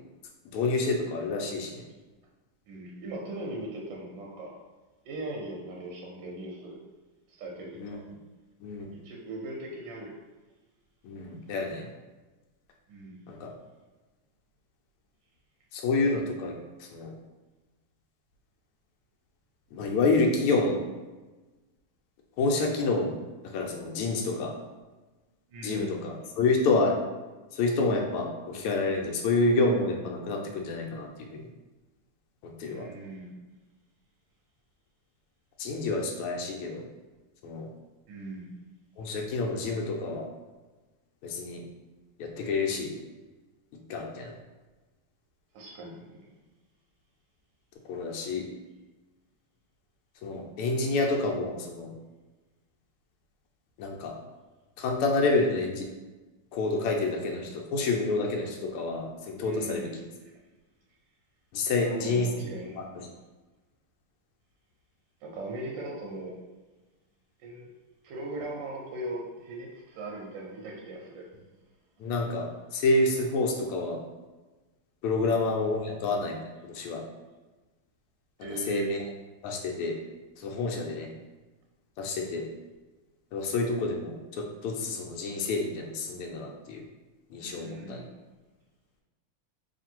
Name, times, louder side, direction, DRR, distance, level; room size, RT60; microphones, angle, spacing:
voice 1, 0.5-1.8 7.8-8.0 8.6-8.9 11.0-11.9 13.3-13.5 15.7-17.1 19.7-20.8 22.4-23.2 23.4-24.5 25.6-27.0 27.5-31.5 32.6-32.9 35.6-36.8 37.4-37.7 39.0-40.3 41.2-41.6 42.2-42.9 43.9-44.4 47.9-48.5 50.2-51.9 53.8-54.1 54.8-55.9 56.5-59.9 61.5-62.3 62.8-62.9 72.0-74.0 75.0-76.4 76.6-77.0 78.7-79.0 79.4-80.0 80.4-81.1 82.0-82.5 83.3-86.8 87.3-88.0, left 3 dB, 85° left, 1 dB, 1.5 m, -28 dB
voice 2, 2.7-4.5 5.0-6.8 7.3-8.0 8.9-10.2 12.9-13.2 25.5-25.9 32.7-33.3 38.1-38.5 45.5-46.0 59.4-59.9 61.8-62.8 65.2-66.4 67.4-67.7 68.0-71.3 75.2-75.4 78.4-78.9 87.4-88.1, right 2 dB, 70° right, -1 dB, 1.1 m, -39 dB
3.4 x 2.5 x 4.3 m, 1.2 s
omnidirectional pair, 2.4 m